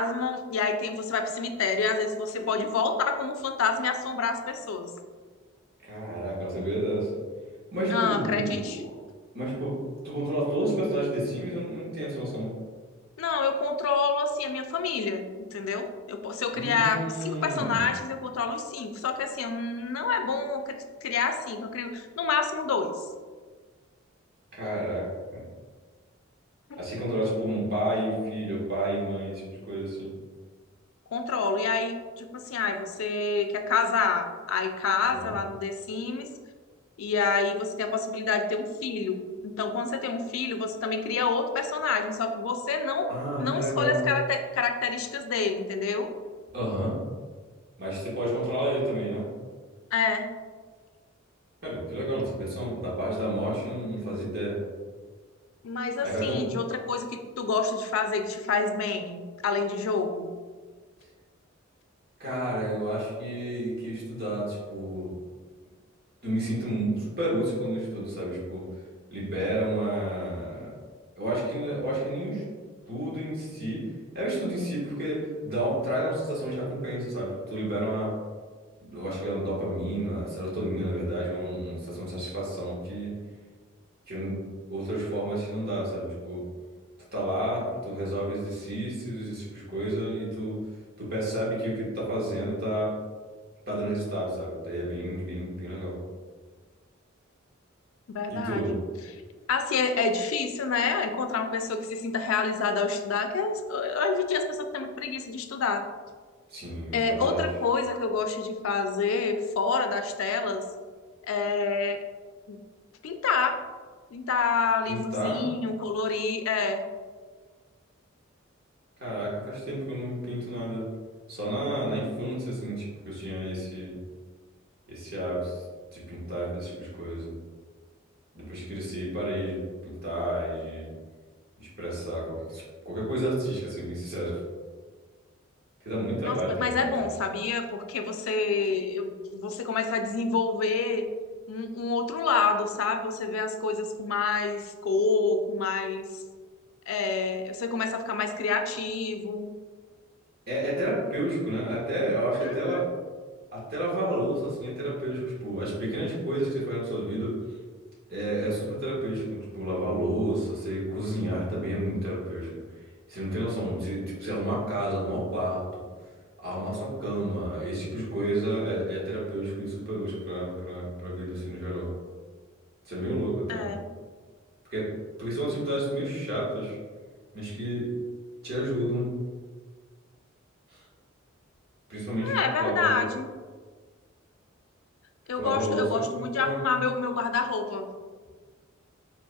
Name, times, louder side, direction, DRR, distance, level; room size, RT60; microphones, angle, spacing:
voice 1, 0.0-4.9 7.9-8.8 13.2-23.0 26.7-26.8 31.1-36.3 37.0-43.1 43.4-46.1 49.9-50.3 55.6-60.3 98.1-98.8 99.5-105.8 106.9-110.6 111.3-112.0 112.5-112.6 113.0-113.6 114.1-116.8 136.2-141.1 141.5-146.2 146.9-149.5 152.4-152.8 173.5-173.9 182.2-183.3 185.3-187.9, left 4 dB, 85° left, 7 dB, 0.4 m, -28 dB
voice 2, 5.8-7.1 7.7-9.0 9.3-12.5 16.5-17.8 24.5-25.4 26.8-30.1 35.1-35.3 43.1-44.0 46.5-47.0 47.8-49.3 51.6-54.6 56.0-56.4 62.2-65.1 66.2-68.7 69.1-70.8 71.2-72.4 72.9-73.8 74.1-78.1 78.8-83.1 84.1-84.4 84.7-86.4 87.1-90.6 91.0-92.9 93.7-96.0 98.3-98.8 106.5-107.4 114.9-115.4 119.0-120.9 121.3-123.9 124.9-125.6 125.9-127.3 128.3-130.9 131.6-134.4 135.8-137.1 150.5-152.9 153.5-157.4 158.1-162.5 163.1-165.6 166.4-171.9 172.8-173.7 174.7-174.9 175.2-176.8 177.3-177.9 178.4-179.1 180.7-180.8 181.9-183.0 185.4-186.0 186.4-186.6, right 1 dB, 50° right, -5 dB, 1.5 m, -31 dB
5.2 x 3.8 x 2.3 m, 1.5 s
head